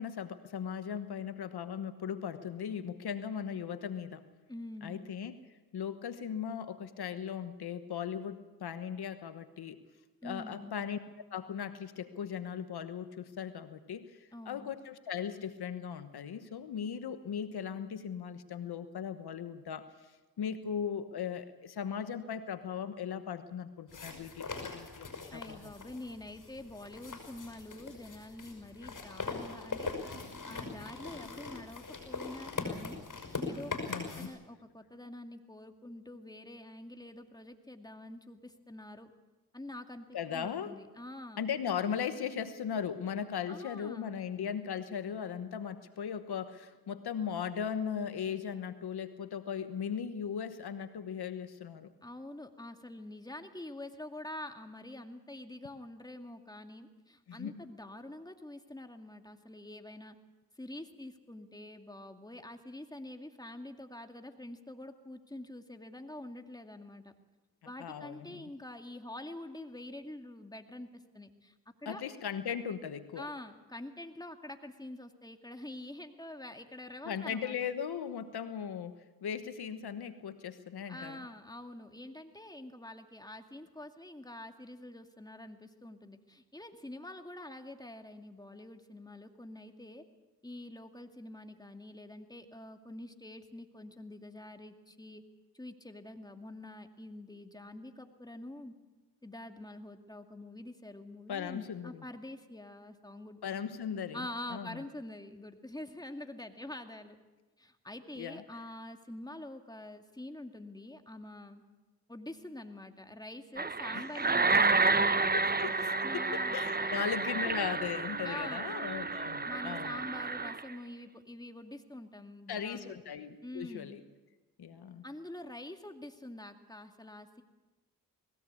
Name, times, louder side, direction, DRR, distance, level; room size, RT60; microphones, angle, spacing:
voice 1, 0.0-4.2 4.8-5.3 5.7-9.8 10.2-11.0 11.3-19.9 20.4-25.7 33.9-34.3 40.1-40.7 41.4-51.9 57.3-57.6 67.8-68.4 71.9-73.3 77.0-78.9 79.2-81.2 101.3-102.0 103.4-104.8 108.2-108.4 113.9-114.0 115.3-116.2 116.5-120.0 122.5-124.0 124.6-125.0, left 7 dB, 75° left, 11 dB, 1.2 m, -38 dB
voice 2, 4.5-5.1 10.2-10.8 14.3-14.7 25.3-29.9 30.5-33.0 33.4-33.8 34.1-39.1 39.5-40.1 40.3-41.5 43.5-44.2 52.0-60.2 60.6-67.1 67.7-71.5 71.8-72.0 73.2-77.6 80.9-90.0 90.4-95.2 95.5-98.7 99.2-103.6 104.1-107.2 107.6-111.6 112.1-115.5 116.0-117.0 118.2-118.7 119.5-123.0 123.4-124.0 125.0-127.4, left 1 dB, 10° left, 5 dB, 2.3 m, -46 dB
sound 1, 23.9-34.3, left 4 dB, 50° left, 5.7 m, -41 dB
sound 2, 113.6-120.7, right 3 dB, 25° right, 1.0 m, -30 dB
20.5 x 16.5 x 8.4 m, 1.2 s
cardioid pair, 50°, 38 cm